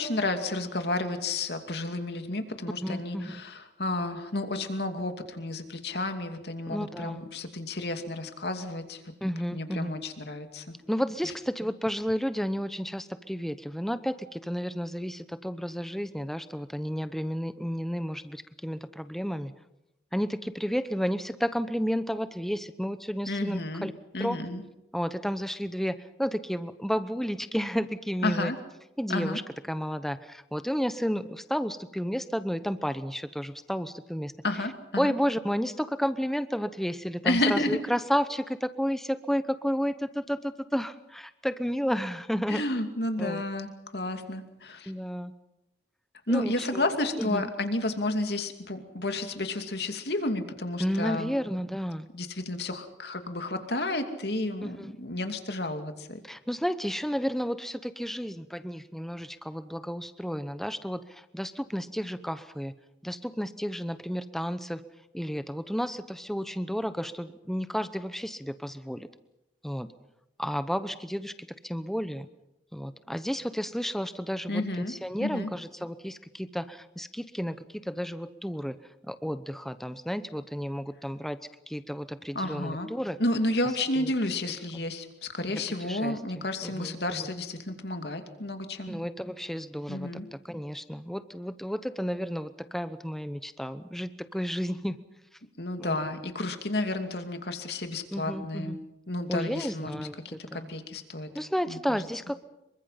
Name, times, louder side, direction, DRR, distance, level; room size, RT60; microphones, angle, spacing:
voice 1, 0.0-9.0 9.5-10.7 23.3-23.9 24.1-24.6 28.2-28.6 29.1-29.4 34.4-35.1 37.2-37.8 42.5-44.9 46.3-51.3 52.1-56.2 74.5-74.9 75.2-75.5 82.3-82.9 83.2-88.9 89.9-90.3 95.6-98.8 99.1-99.9 100.2-101.3 101.7-102.0, left 2 dB, 65° left, 6 dB, 2.6 m, -31 dB
voice 2, 2.8-3.4 6.7-7.3 9.2-9.9 10.9-19.5 20.1-23.9 24.2-24.4 24.9-28.5 29.0-29.4 29.7-34.3 35.0-42.6 43.2-43.4 44.9-45.3 46.3-46.9 47.2-47.5 50.8-52.1 54.6-54.9 56.2-62.7 63.0-64.8 65.1-69.1 69.6-69.9 70.4-71.3 71.6-72.3 72.7-81.4 81.7-83.2 84.0-84.1 84.7-84.9 85.5-87.3 88.9-95.0 95.8-96.1 98.1-98.8 99.3-100.7 101.3-102.4, equal, ahead, 11 dB, 0.9 m, -32 dB
26.5 x 23.5 x 5.8 m, 0.88 s
head